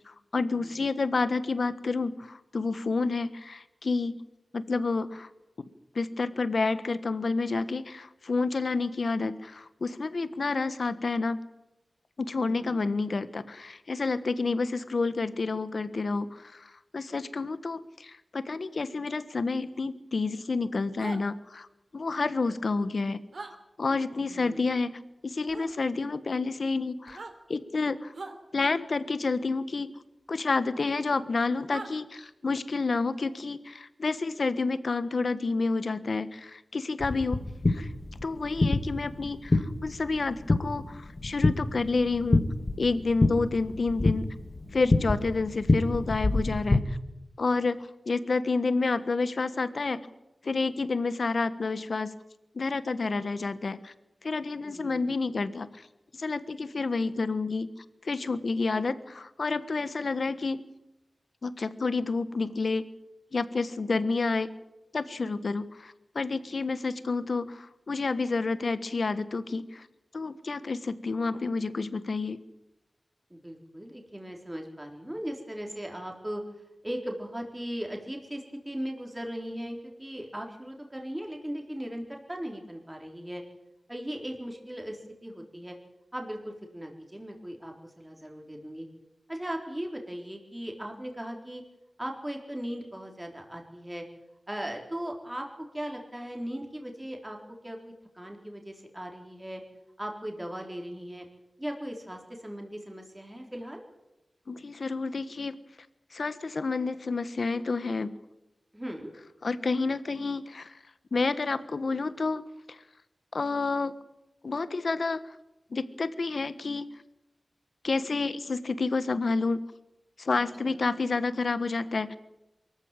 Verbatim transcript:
और दूसरी अगर बाधा की बात करूँ तो वो फ़ोन है कि मतलब अ, बिस्तर पर बैठकर कंबल में जाके फ़ोन चलाने की आदत, उसमें भी इतना रस आता है ना, छोड़ने का मन नहीं करता। ऐसा लगता है कि नहीं बस स्क्रॉल करते रहो, करते रहो। और सच कहूँ तो पता नहीं कैसे मेरा समय इतनी तेज़ी से निकलता है ना, वो हर रोज़ का हो गया है। और इतनी सर्दियाँ हैं, इसीलिए मैं सर्दियों में पहले से ही नहीं एक प्लान करके चलती हूँ कि कुछ आदतें हैं जो अपना लूँ ताकि मुश्किल ना हो क्योंकि वैसे ही सर्दियों में काम थोड़ा धीमे हो जाता है, किसी का भी हो। तो वही है कि मैं अपनी उन सभी आदतों को शुरू तो कर ले रही हूँ, एक दिन, दो दिन, तीन दिन, फिर चौथे दिन से फिर वो गायब हो जा रहा है। और जितना तीन दिन में आत्मविश्वास आता है, फिर एक ही दिन में सारा आत्मविश्वास धरा का धरा रह जाता है। फिर अगले दिन से मन भी नहीं करता, ऐसा लगता है कि फिर वही करूँगी, फिर छूटेगी आदत। और अब तो ऐसा लग रहा है कि अब जब थोड़ी धूप निकले या फिर स गर्मियाँ आएँ, तब शुरू करूँ। पर देखिए मैं सच कहूँ तो मुझे अभी ज़रूरत है अच्छी आदतों की, तो क्या कर सकती हूँ? आप भी मुझे कुछ बताइए। बिल्कुल, देखिए मैं समझ पा रही हूँ जिस तरह से आप एक बहुत ही अजीब-सी स्थिति में गुज़र रही हैं क्योंकि आप शुरू तो कर रही हैं लेकिन देखिए निरंतरता नहीं बन पा रही है। अ, ये एक मुश्किल स्थिति होती है। आप बिल्कुल फ़िक्र ना कीजिए, मैं कोई आपको सलाह ज़रूर दे दूँगी। अच्छा आप ये बताइए कि आपने कहा कि आपको एक तो नींद बहुत ज़्यादा आती है। अ, तो आपको क्या लगता है नींद की वजह आपको क्या कोई थकान की वजह से आ रही है? आप कोई दवा ले रही हैं? या कोई स्वास्थ्य संबंधी समस्या है फिलहाल? जी, ज़रूर देखिए, स्वास्थ्य संबंधित समस्याएँ तो हैं हुँ, और कहीं न कहीं मैं अगर आपको बोलूँ तो अ, बहुत ही ज़्यादा दिक्कत भी है कि कैसे इस स्थिति को सँभालूँ? स्वास्थ्य भी अच्छा। काफ़ी ज़्यादा खराब हो जाता है।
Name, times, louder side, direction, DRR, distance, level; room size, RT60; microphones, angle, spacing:
voice 1, 0.1-4.2 4.5-5.3 5.9-11.4 12.2-21.7 21.9-23.2 23.8-27.2 27.5-28.1 28.5-29.9 30.3-37.4 37.7-37.9 38.2-42.4 42.8-44.3 44.7-47.0 47.4-50.0 50.4-52.1 52.5-53.9 54.2-55.7 56.1-57.7 58.0-60.6 61.4-62.9 63.3-64.5 64.9-69.9 70.1-72.4 104.5-105.6 106.1-108.1 109.4-110.8 111.1-112.4 112.7-112.8 113.3-113.9 114.4-115.2 115.7-116.8 117.8-119.6 120.2-122.2, left 3 dB, 65° left, 13 dB, 1.4 m, -29 dB
voice 2, 12.4-12.8 24.3-24.6 54.6-55.1 73.3-76.4 76.8-83.4 83.9-85.8 86.1-88.9 89.3-91.6 92.0-94.0 94.5-95.5 95.7-97.4 97.6-99.6 100.0-101.3 101.6-103.8 108.7-109.1 120.6-120.8, equal, 15° right, 2 dB, 4.0 m, -38 dB
sound 1, 21.0-21.2 23.3-23.5 25.5-25.7 27.0-27.3 28.1-28.4 30.4-30.6 31.7-31.9, right 3 dB, 70° right, 3.1 m, -40 dB
walking hard ground, 37.0-46.8, left 2 dB, 40° left, 2.4 m, -27 dB
23.5 x 14.5 x 9.1 m, 0.95 s
wide cardioid pair, 75°, 0 cm